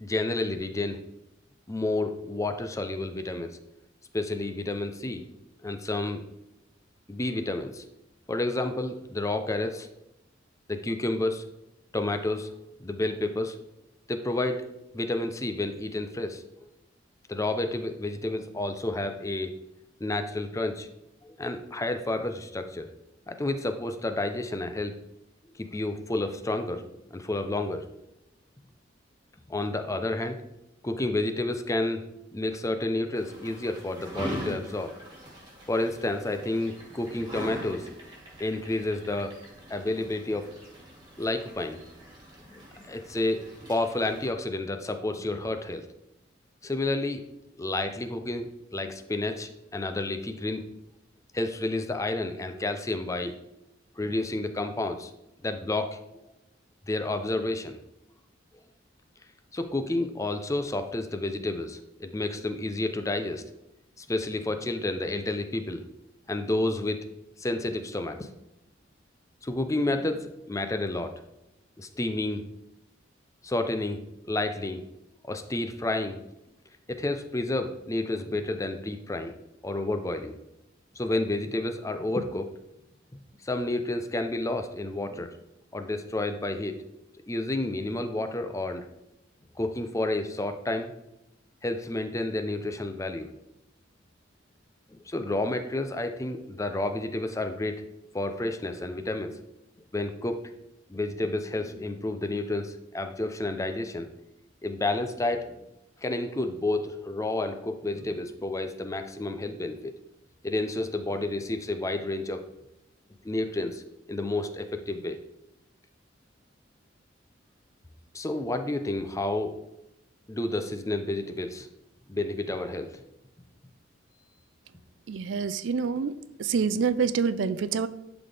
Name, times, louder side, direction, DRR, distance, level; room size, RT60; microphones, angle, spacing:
voice 1, 0.0-1.0 1.7-3.6 4.1-5.3 5.6-6.2 7.1-7.8 8.3-9.9 10.7-11.4 11.9-12.5 12.8-13.6 14.1-16.4 17.3-19.5 20.0-20.9 21.2-22.9 23.3-25.0 25.6-27.9 29.5-30.4 30.8-32.0 32.3-34.9 35.7-37.9 38.4-39.3 39.7-40.5 41.2-41.8 42.9-43.4 43.7-45.9 46.6-47.2 47.6-50.6 51.3-53.4 54.0-55.1 55.4-56.0 56.9-57.8 59.5-63.4 64.0-65.8 66.3-67.1 67.4-68.3 69.4-71.2 71.8-72.5 73.4-74.0 74.3-74.8 75.2-76.2 76.9-79.4 79.6-80.3 81.0-82.5 83.4-85.4 85.7-86.7 87.3-88.9 89.6-90.9 91.6-93.3 94.9-97.8 98.1-99.3 99.9-100.4 100.9-104.1 104.6-105.6 106.0-110.0 110.4-112.4 113.2-113.8 114.1-115.2 118.1-119.6 120.3-121.7 122.1-123.0, left 2 dB, 15° left, 7 dB, 0.5 m, -30 dB
sound 1, 33.1-44.3, equal, 25° right, 2.3 m, -43 dB
voice 2, 125.1-126.1 126.4-127.9, right 6 dB, 70° right, 14 dB, 0.4 m, -26 dB
11.0 x 4.1 x 3.4 m, 0.89 s
head